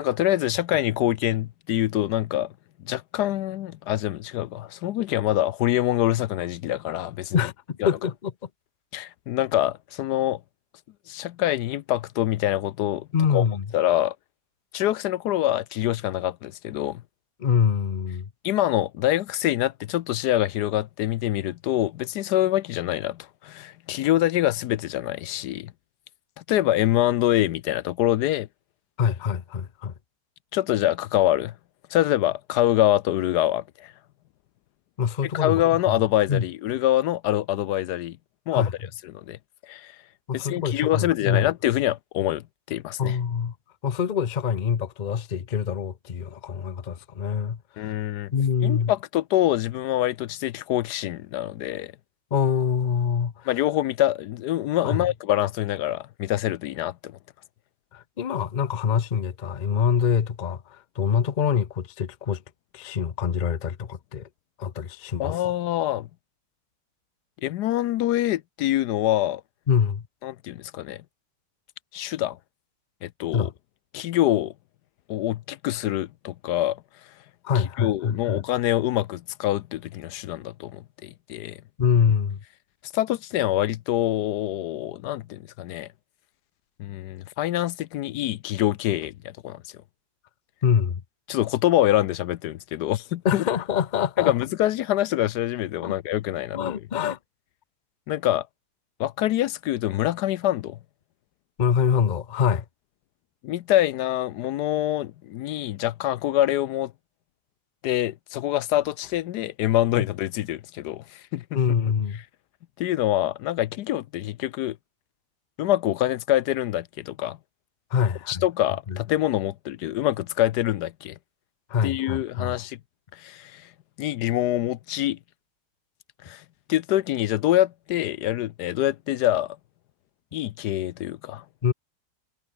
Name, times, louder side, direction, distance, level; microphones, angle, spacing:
voice 1, 0.0-2.5 2.8-7.4 7.8-7.9 8.9-10.4 11.1-13.1 13.3-13.4 13.7-14.2 14.7-17.0 18.4-25.7 26.5-28.5 30.5-31.5 31.9-33.9 35.3-38.2 38.5-38.7 39.0-39.4 39.6-39.9 40.3-43.2 47.8-48.3 48.6-51.9 53.5-57.2 65.2-66.1 67.4-69.4 70.2-71.0 71.9-72.4 73.0-73.5 73.9-74.5 75.1-76.8 77.8-81.6 82.9-85.9 86.8-89.6 91.3-93.4 94.2-96.8 98.1-98.5 99.0-100.8 103.4-106.9 107.8-111.6 112.8-114.8 115.6-117.4 118.3-121.2 121.8-122.8 123.1-123.7 124.0-125.2 126.2-126.4 126.7-129.6 130.3-131.4, left 13 dB, 75° left, 1.2 m, -25 dB
voice 2, 7.3-8.3 13.1-13.6 17.4-18.3 29.0-29.9 35.0-35.6 35.9-36.0 36.3-36.5 38.5-38.7 40.3-41.5 43.0-43.5 43.8-47.9 48.3-48.9 52.3-53.5 54.8-55.0 57.9-62.4 62.7-64.3 64.6-65.4 69.7-70.0 73.3-73.5 77.4-78.4 81.8-82.4 90.6-91.0 93.2-94.3 95.8-95.9 96.5-97.2 101.6-102.6 110.0-110.1 111.5-112.2 117.9-118.4 118.9-119.0 121.7-122.6 131.6-131.7, left 7 dB, 45° left, 0.6 m, -25 dB
omnidirectional pair, 1.8 m